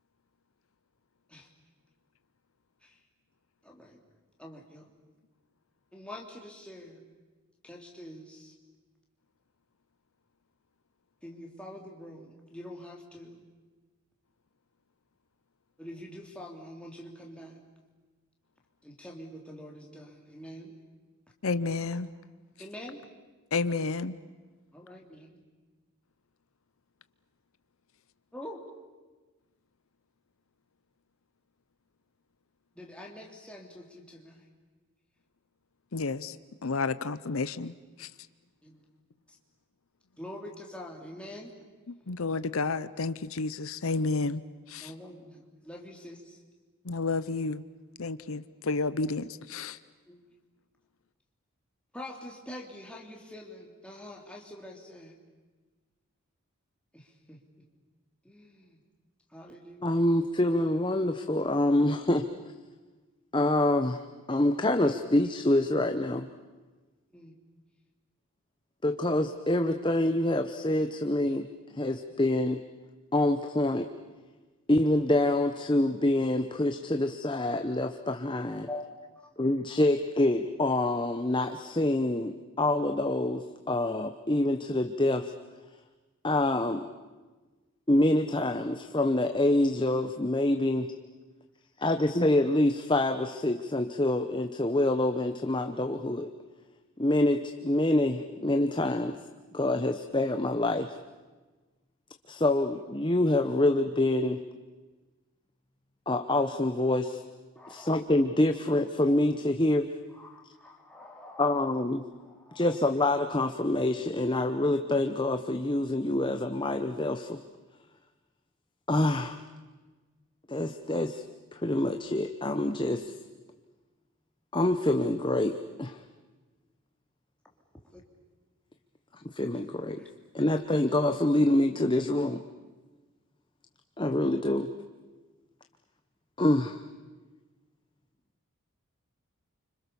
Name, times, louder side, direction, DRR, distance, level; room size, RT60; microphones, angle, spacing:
voice 1, 3.6-4.0 4.4-4.9 5.9-7.1 7.6-8.5 11.2-13.5 15.8-17.6 18.8-20.8 22.6-23.0 24.7-25.4 28.3-28.6 32.7-34.5 38.0-38.1 38.6-38.9 39.3-39.4 40.2-41.5 44.8-46.4 50.1-50.2 51.9-55.2 56.9-57.7 58.2-58.8 59.3-60.1 67.1-67.3 78.6-79.3 91.9-92.0 107.5-108.1 110.1-111.7 112.2-112.8 127.4-128.0 130.0-130.1, left 1 dB, 5° left, -1 dB, 3.2 m, -46 dB
voice 2, 21.4-22.1 23.5-24.2 35.9-36.4 36.6-38.1 42.1-44.4 44.7-44.9 46.8-47.6 48.0-49.8, left 3 dB, 75° left, 14 dB, 0.7 m, -31 dB
voice 3, 59.8-62.3 63.3-64.0 64.3-66.3 68.8-71.5 71.7-72.6 73.1-73.9 74.7-78.7 79.4-85.3 86.2-86.9 87.9-90.9 91.8-96.3 97.0-99.2 99.5-100.9 102.3-104.4 106.1-107.2 107.7-109.9 111.4-112.0 112.5-117.4 118.9-119.4 120.5-121.2 121.5-123.1 124.5-126.0 129.3-130.0 130.3-132.4 134.0-134.7 136.4-136.8, left 1 dB, 20° left, 7 dB, 0.8 m, -26 dB
29.5 x 26.0 x 7.1 m, 1.3 s
head